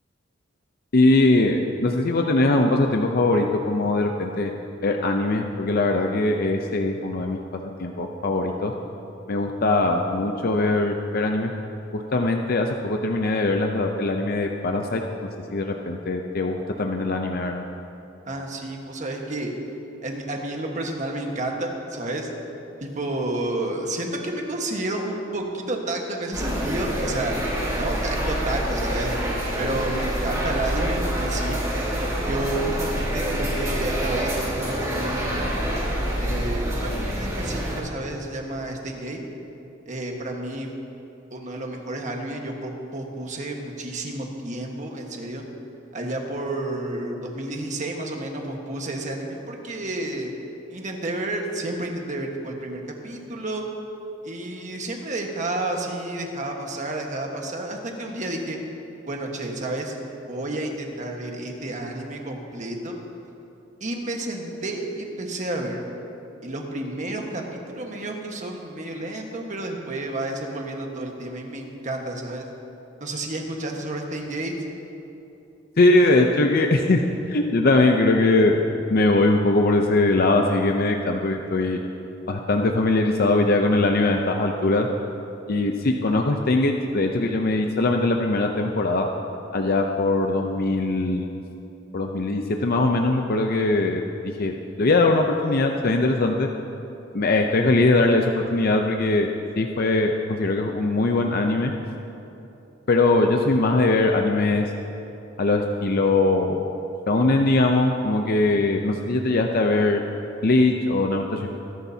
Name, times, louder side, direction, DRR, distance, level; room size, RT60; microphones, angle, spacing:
voice 1, 0.9-4.5 4.8-7.4 7.8-8.7 9.3-11.5 11.9-15.0 15.5-17.6 75.8-77.0 77.3-78.6 78.9-81.8 82.3-84.9 85.5-89.1 89.5-91.3 91.9-94.0 94.4-94.5 94.8-96.5 97.1-99.3 99.6-101.7 102.9-104.7 105.4-106.6 107.1-110.0 110.4-111.5, left 2 dB, 50° left, 3 dB, 0.6 m, -21 dB
voice 2, 18.2-19.5 20.0-22.3 22.8-27.4 27.7-29.1 29.6-31.6 32.3-35.6 36.2-39.2 39.8-40.7 41.3-45.4 45.9-50.3 50.7-53.6 54.2-58.6 59.0-60.0 60.3-63.0 63.8-65.8 66.4-67.4 67.7-72.4 73.0-74.5, right 1 dB, 40° right, 1 dB, 1.4 m, -30 dB
sound 1, 26.3-37.8, equal, 15° right, 2.4 m, -26 dB
22.5 x 11.0 x 2.8 m, 2.9 s
head